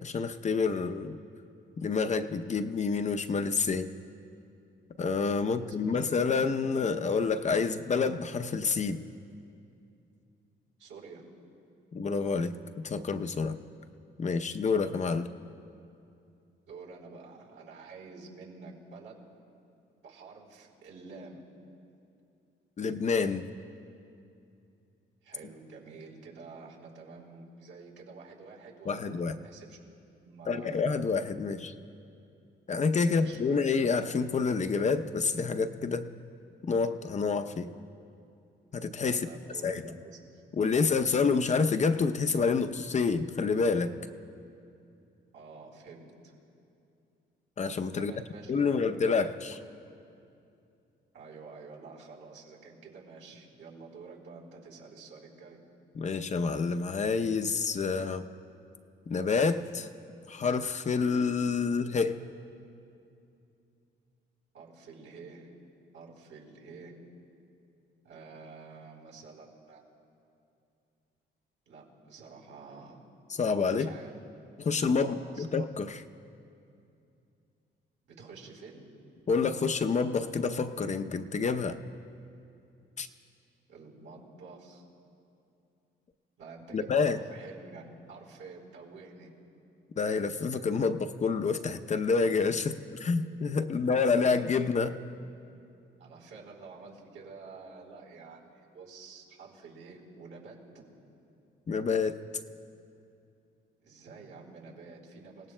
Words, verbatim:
عشان اختبر دماغك بتجيب يمين وشمال ازاي. آه ممكن مثلا اقول لك عايز بلد بحرف السين. سوريا. برافو عليك، تفكر بسرعة. ماشي، دورك يا معلم. دور انا بقى، انا عايز منك بلد بحرف اللام. لبنان. حلو جميل كده، احنا تمام زي كده، واحد واحد واحد ولا ما واحد. نحسبش طيب، المرة واحد واحد ماشي. يعني كده كده بتقولنا ايه، عارفين كل الإجابات، بس في حاجات كده نقط هنقع فيها، هتتحسب طب دورك ساعتها. اسأل. واللي يسأل سؤال ومش عارف إجابته بيتحسب عليه نقطتين، خلي بالك. اه فهمت. عشان ما ترجعش تمام ماشي. تقول لي ما قلتلكش. ايوه ايوه، لا خلاص اذا كان كده ماشي، يلا دورك بقى انت تسأل السؤال الجاي. ماشي يا معلم، عايز آه، نبات حرف ال ه. حرف اله. حرف اله. آه مثلا. لا بصراحة. صعب مش عليك. عارف. خش اه المطبخ صعب. فكر. بتخش فين؟ بقول لك خش المطبخ كده فكر، يمكن تجيبها. المطبخ. لا انت جبت حرف نبات حلو يعني، حرف متوهني. ده هيلففك المطبخ كله، افتح التلاجة يا باشا. دور عليه على الجبنة. انا فعلا لو عملت كده. لا يعني بص، حرف الايه ونبات. نبات. ازاي يا عم نبات؟ في نبات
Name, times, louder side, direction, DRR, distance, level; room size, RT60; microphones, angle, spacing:
voice 1, 0.0-1.2 1.8-3.9 5.0-9.0 11.9-12.6 12.8-13.6 14.2-15.3 22.8-23.5 28.9-29.4 30.5-31.7 32.7-36.0 36.6-37.7 38.7-39.3 39.6-39.8 40.6-43.9 47.6-48.1 48.5-49.6 56.0-58.2 59.1-59.9 60.3-62.2 73.3-73.9 74.6-76.0 79.3-81.8 83.0-83.1 86.7-87.2 90.0-95.0 101.7-102.2, left 5 dB, 35° left, 8 dB, 0.7 m, -28 dB
voice 2, 5.4-6.0 10.8-11.3 16.7-19.2 20.0-21.4 25.2-29.8 30.3-30.8 31.5-31.6 33.0-33.6 39.1-40.2 45.3-46.3 48.0-48.9 49.4-49.6 51.1-55.6 64.5-65.5 65.9-66.9 68.0-69.8 71.7-73.0 73.7-74.2 75.0-75.5 78.2-78.9 83.7-84.8 86.4-89.3 96.0-100.8 103.8-105.5, right 4 dB, 75° right, -2 dB, 3.8 m, -49 dB
28.0 x 18.0 x 2.2 m, 2.6 s
cardioid pair, 90°, 20 cm